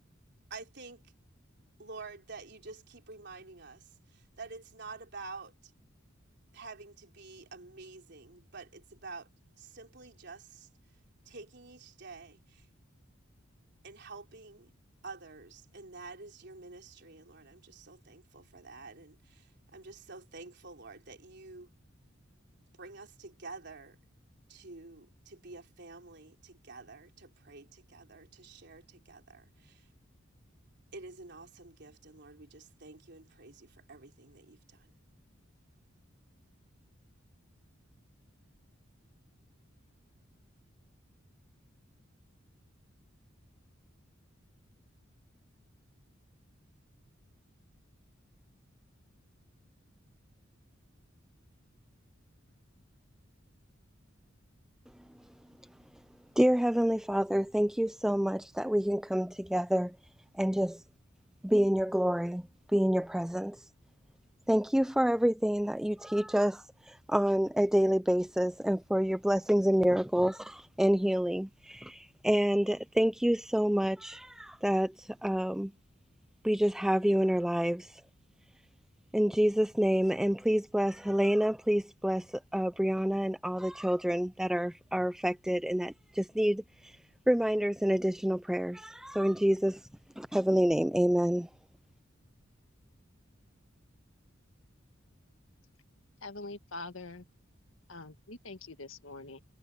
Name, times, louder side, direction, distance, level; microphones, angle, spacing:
voice 1, 0.5-1.0 1.8-5.7 6.5-9.3 9.6-10.7 11.3-12.7 13.8-14.7 15.0-21.7 22.8-24.0 24.5-29.9 30.9-34.9, right 3 dB, 60° right, 3.6 m, -49 dB
voice 2, 56.4-60.0 60.4-60.8 61.4-63.7 64.5-75.7 76.4-78.0 79.1-87.0 87.3-89.9 90.2-91.5, equal, 5° right, 0.3 m, -28 dB
voice 3, 96.2-97.2 97.9-99.4, left 2 dB, 80° left, 1.8 m, -44 dB
head